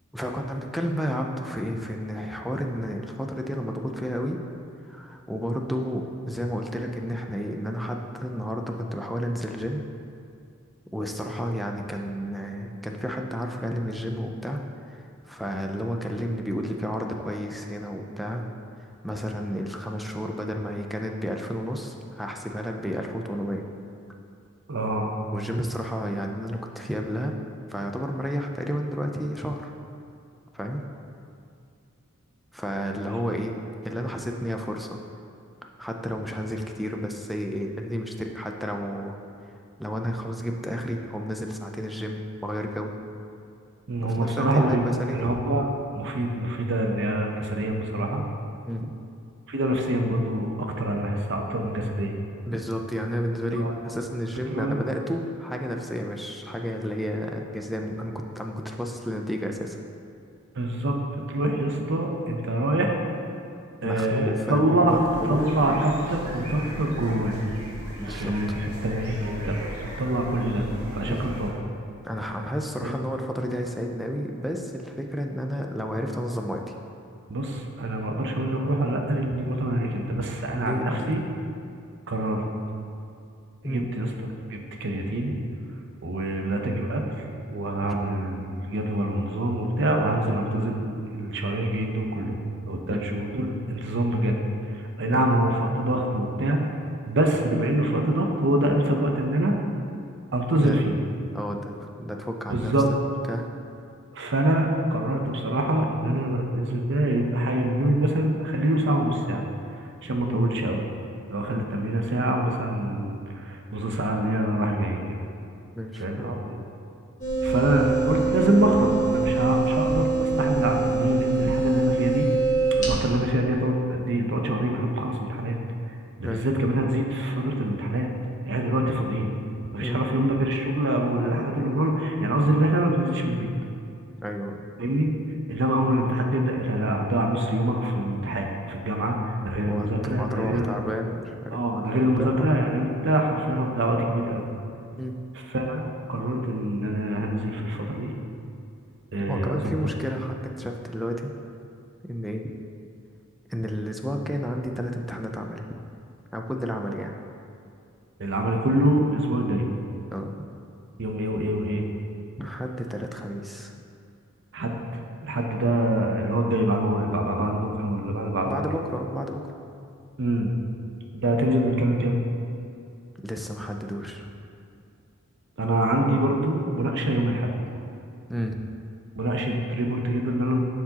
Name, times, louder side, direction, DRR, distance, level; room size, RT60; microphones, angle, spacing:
voice 1, 0.1-4.4 4.9-9.8 10.9-14.6 14.9-18.5 19.0-23.6 25.3-27.3 27.7-29.7 30.5-30.8 32.5-33.5 33.8-35.0 35.8-39.2 39.8-42.9 44.0-45.3 48.7-48.9 52.5-59.8 63.8-65.7 67.8-68.6 71.0-71.4 72.0-76.6 80.5-81.3 83.6-83.9 87.9-88.0 88.3-88.4 92.9-93.1 95.1-95.3 100.6-102.7 103.3-103.5 110.2-110.5 111.5-111.7 115.7-116.3 126.2-126.5 129.8-130.0 134.2-134.6 139.7-142.7 145.0-145.1 149.3-151.4 152.0-152.4 153.5-155.6 156.3-157.1 160.1-160.4 162.4-163.7 168.4-169.5 173.2-174.3 178.3-178.6, equal, ahead, 1 dB, 0.4 m, -31 dB
voice 2, 24.7-25.1 43.9-48.2 49.5-52.2 53.5-53.7 54.5-54.8 60.6-61.0 61.3-63.0 63.8-67.4 68.1-70.6 70.9-71.5 72.8-72.9 77.3-81.2 82.1-82.4 83.6-84.1 84.5-85.3 86.0-87.0 87.5-90.9 91.1-92.4 92.7-94.4 94.7-96.8 97.1-99.5 100.3-100.9 102.5-102.9 104.1-109.5 110.0-110.8 111.3-115.2 116.0-116.6 117.4-122.3 122.8-125.6 126.2-128.1 128.4-129.3 129.7-133.5 134.8-135.1 135.5-140.7 141.5-144.5 145.3-145.8 146.1-148.1 149.1-149.7 158.2-159.7 161.0-161.9 164.5-164.7 165.2-168.6 170.2-170.5 171.1-172.2 175.6-177.5 179.2-180.6, right 1 dB, 55° right, 3 dB, 0.7 m, -25 dB
sound 1, 64.9-71.5, equal, 90° right, 1.7 m, -37 dB
sound 2, 117.2-122.9, right 4 dB, 35° left, 1.3 m, -24 dB
11.0 x 4.7 x 2.8 m, 2.5 s
head